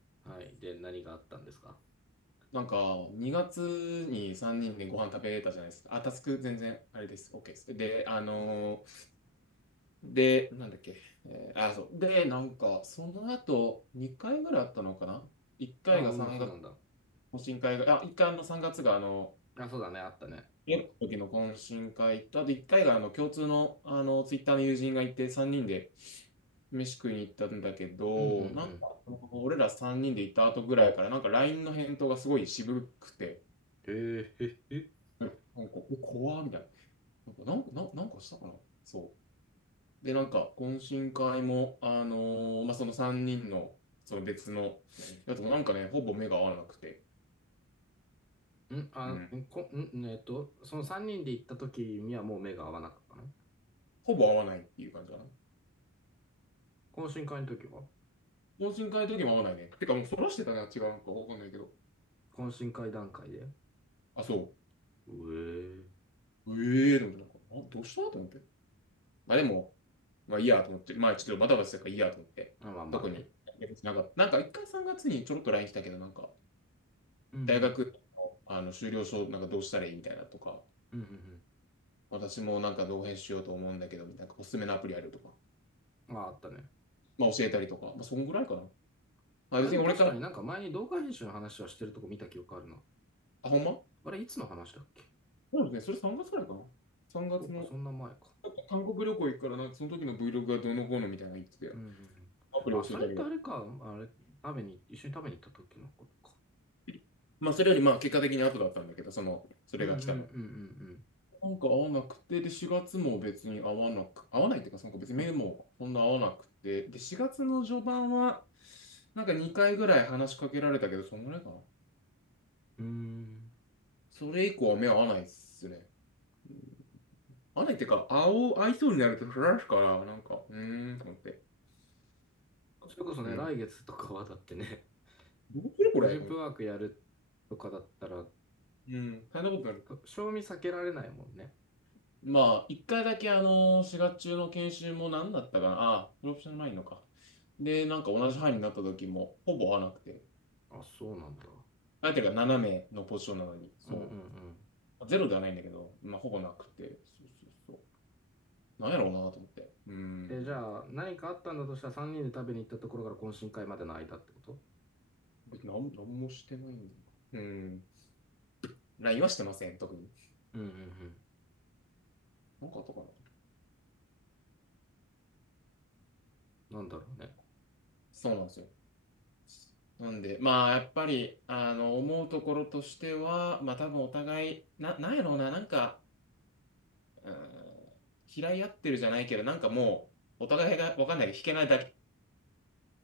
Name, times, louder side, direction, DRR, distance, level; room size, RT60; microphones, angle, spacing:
voice 1, 0.2-1.8 8.4-8.5 15.9-16.7 19.6-20.4 28.2-28.8 33.8-34.9 48.7-53.3 56.9-57.9 62.3-63.5 65.1-65.9 72.6-73.2 77.3-77.7 80.9-81.4 86.1-86.7 89.6-92.8 94.0-95.1 97.4-98.3 101.7-102.3 102.7-105.9 106.2-106.3 109.8-111.0 122.8-123.5 133.0-134.8 135.1-135.3 136.0-136.9 137.5-138.3 139.9-141.5 150.7-151.6 153.8-154.6 160.3-164.2 164.5-164.6 170.5-171.2 176.7-177.3, equal, 5° left, 1 dB, 2.2 m, -41 dB
voice 2, 2.5-9.0 10.0-15.2 15.6-16.5 17.3-19.3 20.7-26.2 26.7-33.4 35.2-36.6 37.4-38.6 38.9-39.1 40.0-43.7 44.1-46.9 49.1-49.3 54.1-55.3 58.6-61.7 64.2-64.5 66.5-68.4 69.3-69.6 70.3-72.5 72.9-73.2 73.6-76.3 77.5-77.8 78.2-80.6 82.1-85.1 87.2-88.7 89.5-90.1 93.4-93.8 95.5-96.7 97.1-97.7 98.4-101.7 102.5-103.2 106.9-107.0 107.4-109.4 109.7-110.2 111.4-112.0 112.3-114.1 114.3-116.3 116.6-118.4 118.6-121.6 124.1-125.3 125.6-125.8 126.5-126.6 127.6-131.3 132.8-132.9 133.2-133.4 135.5-136.3 138.9-139.8 142.2-147.0 147.6-150.2 152.0-154.1 155.0-156.5 156.8-157.0 158.8-160.5 165.5-166.9 167.3-167.8 169.0-170.1 172.6-173.1 178.2-178.7 180.0-185.9 187.2-187.8 188.3-190.0 190.4-191.8, left 1 dB, 70° left, 5 dB, 2.5 m, -31 dB
11.0 x 5.5 x 3.7 m, 0.24 s
head